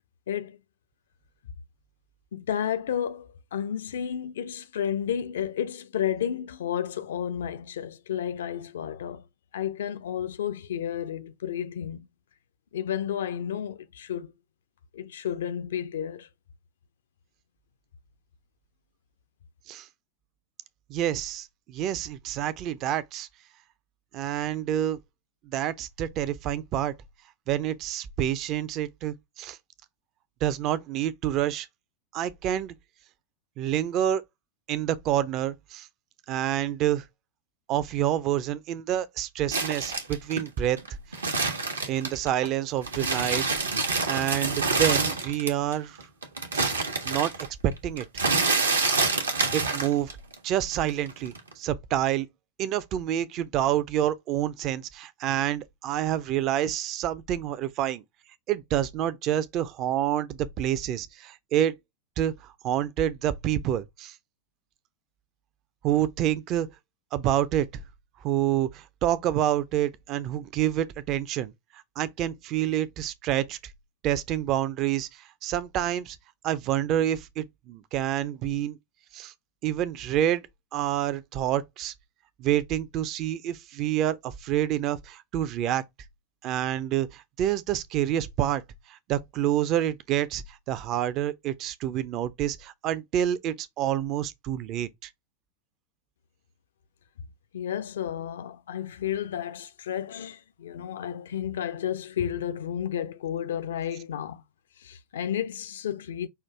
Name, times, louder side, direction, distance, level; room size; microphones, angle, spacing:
voice 1, 0.3-0.6 2.3-9.2 9.5-12.1 12.7-14.3 14.9-16.3 97.5-104.4 104.8-106.3, left 9 dB, 60° left, 0.5 m, -32 dB
voice 2, 20.9-23.3 24.1-25.0 25.5-26.9 27.5-29.6 30.4-31.7 32.1-32.7 33.6-34.2 34.7-35.9 36.3-37.0 37.7-40.8 41.1-41.3 41.9-43.4 44.1-46.0 46.5-46.7 47.0-47.3 47.6-48.0 49.5-50.1 50.4-52.3 52.6-58.0 58.5-61.7 62.2-62.3 62.6-64.1 65.8-66.7 67.1-67.7 68.2-71.5 72.0-73.6 74.0-76.2 76.4-78.8 79.1-79.3 79.6-80.4 80.7-81.9 82.4-85.8 86.4-88.6 88.9-90.4 90.7-95.1, right 11 dB, 35° right, 0.5 m, -28 dB
sound 1, 39.5-42.5 42.8-45.7 46.0-50.3 50.6-51.5, right 4 dB, 75° right, 1.0 m, -27 dB
5.7 x 2.6 x 3.3 m
figure-of-eight pair, 90°, 0 cm